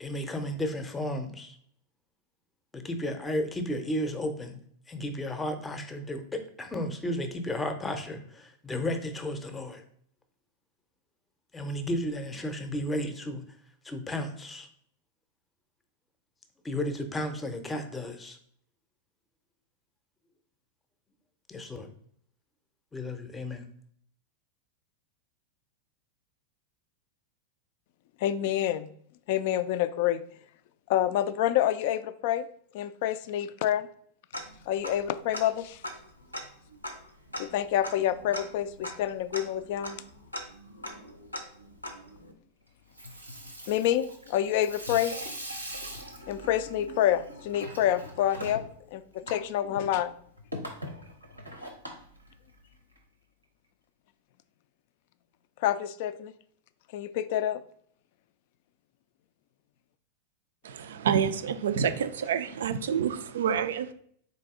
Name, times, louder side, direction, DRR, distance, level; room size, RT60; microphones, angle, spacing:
voice 1, 0.0-1.6 2.7-4.6 4.9-9.8 11.5-13.4 13.8-14.7 16.6-18.4 21.5-21.9 22.9-23.7, left 1 dB, 15° left, 7 dB, 0.6 m, -33 dB
voice 2, 28.2-28.9 29.3-30.2 30.9-32.5 32.7-33.9 34.7-35.8 37.4-40.0 43.7-45.1 46.3-48.6 48.9-50.1 55.6-56.3 56.9-57.6, left 11 dB, 50° left, 12 dB, 0.3 m, -27 dB
Tick-tock, 34.3-35.1 35.3-35.4 35.8-42.3, left 1 dB, 90° left, 0.6 m, -41 dB
Water tap faucet / Sink (filling or washing), 42.8-53.0, equal, 85° right, 0.7 m, -42 dB
voice 3, 60.6-63.9, right 8 dB, 60° right, 11 dB, 0.3 m, -28 dB
4.0 x 2.6 x 3.6 m, 0.63 s
figure-of-eight pair, 90°, 0 cm